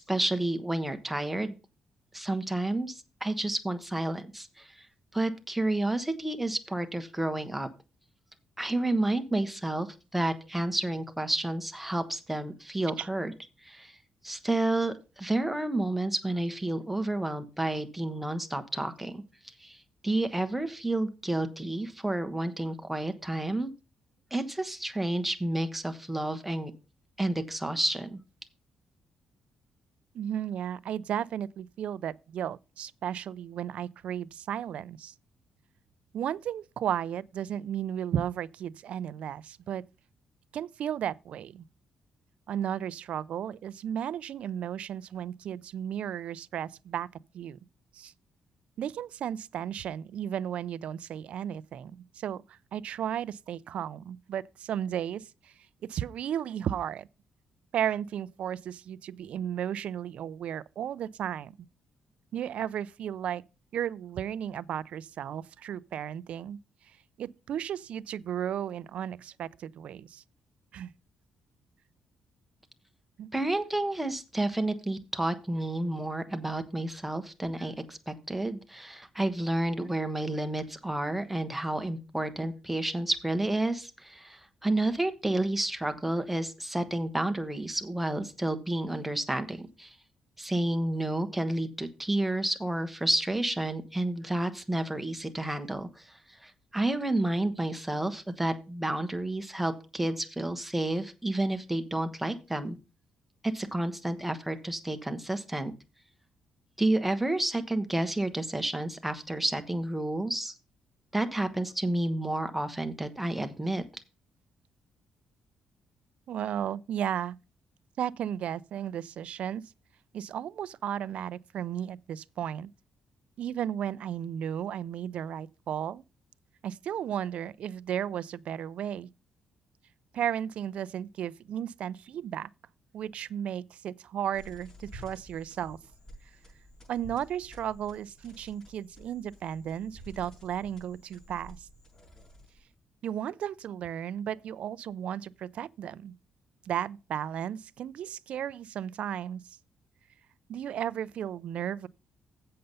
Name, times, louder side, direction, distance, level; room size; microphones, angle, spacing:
voice 1, 0.1-1.6 2.1-4.9 5.1-7.7 8.6-9.9 10.1-13.3 13.6-14.0 14.2-19.8 20.0-23.7 24.3-26.7 27.2-28.2 73.3-89.9 90.4-102.8 103.5-105.7 106.8-110.5 111.1-114.0, right 1 dB, 5° right, 1.1 m, -30 dB
voice 2, 30.1-35.1 36.1-39.8 40.5-41.7 42.5-47.1 47.3-47.6 47.9-48.1 48.8-55.5 55.8-57.1 57.7-61.6 62.3-63.4 63.7-66.6 67.2-70.2 70.7-70.9 73.2-73.3 116.3-117.4 118.0-119.6 120.1-122.7 123.4-126.0 126.6-129.1 130.1-132.5 132.9-135.8 136.9-141.7 143.0-146.1 146.7-149.6 150.5-151.9, right 10 dB, 65° right, 0.4 m, -34 dB
sound 1, 134.3-142.7, equal, 30° left, 6.8 m, -51 dB
7.8 x 6.6 x 5.5 m
cardioid pair, 125°, 2 cm